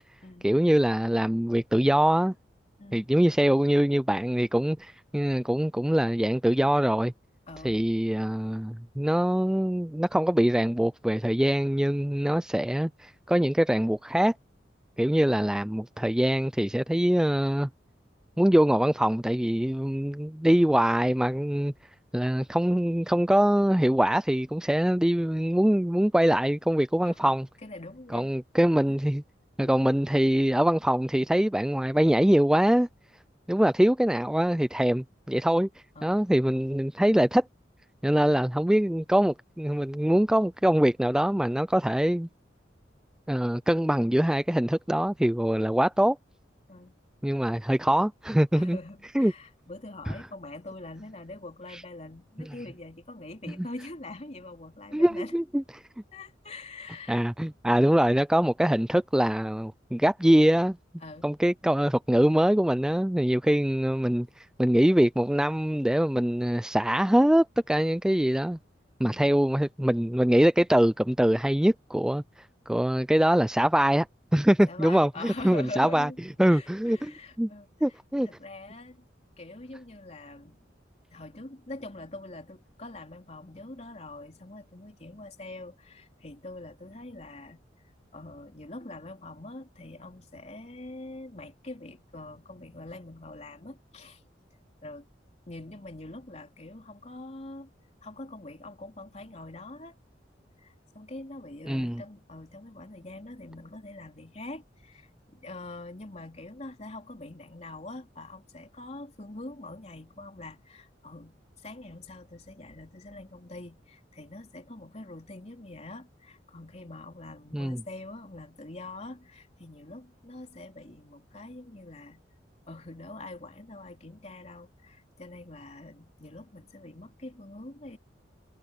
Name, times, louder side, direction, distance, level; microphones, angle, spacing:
voice 1, 0.4-2.3 2.9-7.1 7.6-14.3 15.0-17.7 18.4-21.7 22.1-27.5 28.1-29.2 29.6-32.9 33.5-35.7 36.0-37.4 38.0-42.3 43.3-46.2 47.2-48.8 49.1-49.3 50.1-50.2 51.7-51.8 54.9-55.6 57.1-60.8 61.2-68.6 69.0-72.2 72.7-74.1 74.3-76.1 76.4-77.5 77.8-78.3 101.7-102.0 117.5-117.8, equal, 5° right, 0.3 m, -23 dB
voice 2, 7.5-7.9 27.0-28.3 29.6-29.7 35.9-36.2 46.7-46.9 48.5-55.3 56.1-57.2 61.0-61.3 74.7-76.2 76.5-77.7 78.3-79.0 79.4-80.6 81.1-87.6 88.1-94.2 94.8-95.1 95.5-97.7 98.0-100.0 100.6-122.2 122.7-128.0, left 2 dB, 40° left, 3.3 m, -44 dB
head